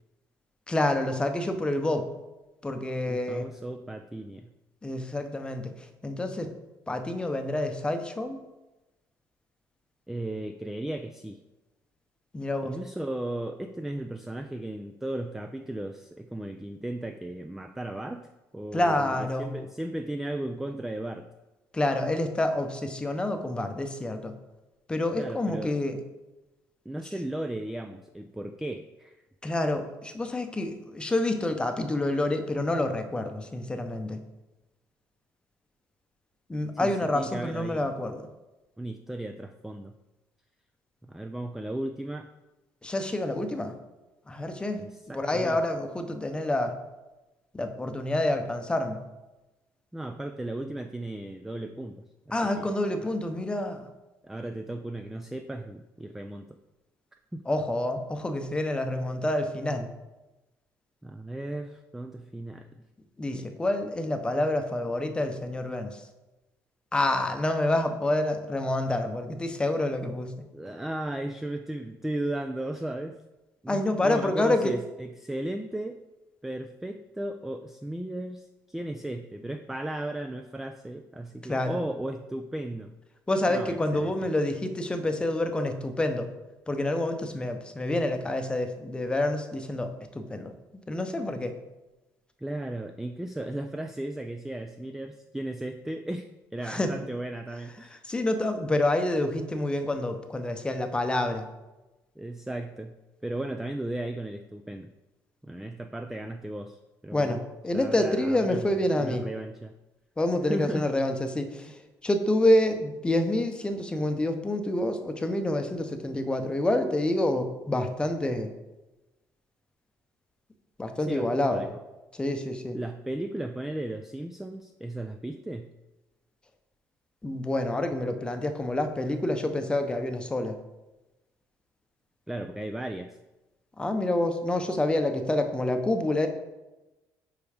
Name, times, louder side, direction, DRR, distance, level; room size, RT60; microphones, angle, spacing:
voice 1, 0.7-2.0 2.6-3.4 4.8-5.7 6.0-6.5 6.9-8.4 12.3-12.8 18.7-19.5 21.7-24.3 24.9-26.0 29.4-34.2 36.5-38.2 42.8-43.8 44.3-44.8 45.1-46.7 47.5-49.0 52.3-53.9 57.5-59.9 63.2-66.0 66.9-70.3 73.7-74.7 81.5-81.8 83.3-86.3 86.7-90.5 90.9-91.5 96.7-96.9 98.1-101.5 107.1-109.2 110.2-111.7 112.0-118.5 120.8-121.6 122.2-122.8 127.2-130.6 133.8-136.3, left 1 dB, 15° left, 7 dB, 0.7 m, -28 dB
voice 2, 3.0-4.5 10.1-11.4 12.6-21.3 25.2-25.7 26.9-29.2 36.7-37.9 38.8-39.9 41.0-42.3 44.8-45.7 49.9-52.7 53.0-53.1 54.2-56.6 57.3-57.4 61.0-62.9 63.3-63.5 70.5-73.2 73.6-76.0 76.4-83.0 83.5-84.3 92.4-98.0 102.2-103.0 103.2-104.9 105.4-107.4 107.7-109.7 110.4-110.9 121.0-121.7 122.7-125.7 132.3-133.1, right 1 dB, 5° right, 7 dB, 0.3 m, -36 dB
5.2 x 4.6 x 4.9 m, 1.1 s
cardioid pair, 105°, 7 cm